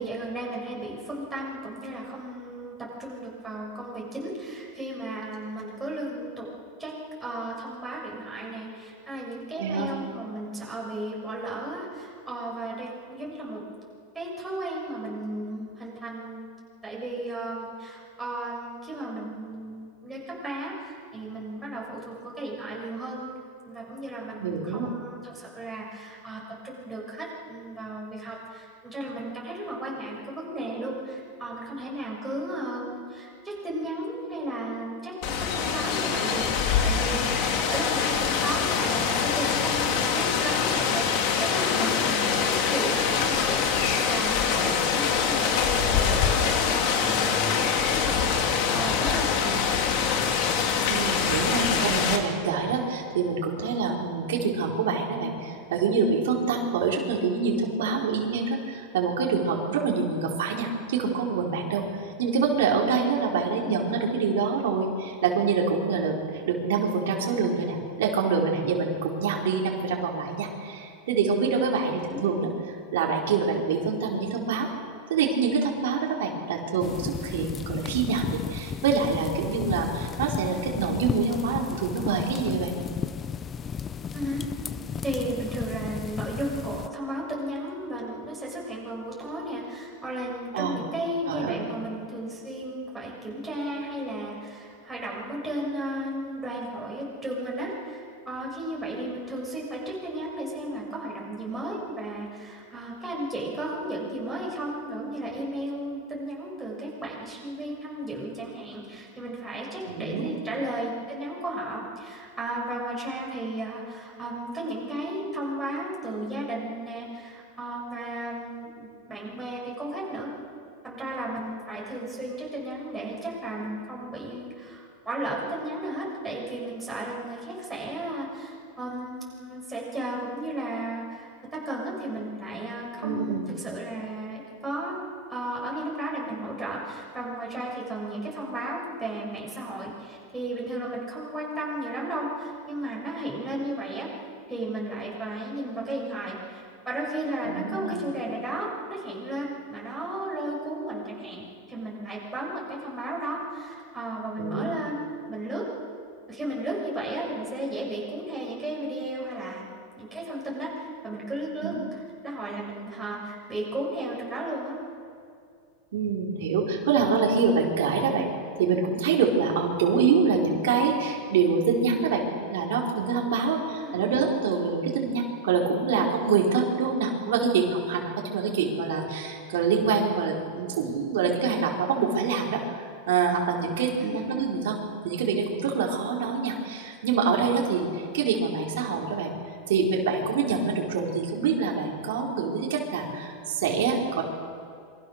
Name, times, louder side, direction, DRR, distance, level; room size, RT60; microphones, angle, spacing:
voice 1, 0.0-6.5 6.8-6.9 7.2-13.6 14.1-16.5 16.8-23.3 23.6-36.5 36.8-41.1 41.4-49.7 63.6-63.8 72.0-72.2 84.1-84.4 85.0-120.3 120.8-135.0 135.3-144.1 144.5-155.7 156.3-159.7 159.9-164.8 173.8-174.0 184.0-184.3, right 1 dB, 5° right, -5 dB, 6.7 m, -34 dB
voice 2, 9.6-9.9 24.4-24.9 44.6-44.8 50.9-61.8 62.2-72.5 72.9-74.7 75.1-82.8 90.5-90.8 91.3-91.6 109.9-110.3 133.0-133.5 147.4-148.0 154.4-154.7 161.6-161.8 165.9-168.3 168.6-189.3 189.7-194.2, right 5 dB, 80° right, -1 dB, 4.3 m, -26 dB
Rain, 35.2-52.2, left 6 dB, 50° left, 2.8 m, -24 dB
sound 1, 76.8-86.9, left 7 dB, 20° left, 0.5 m, -34 dB
27.5 x 24.0 x 6.6 m, 2.3 s
supercardioid pair, 165°, 0 cm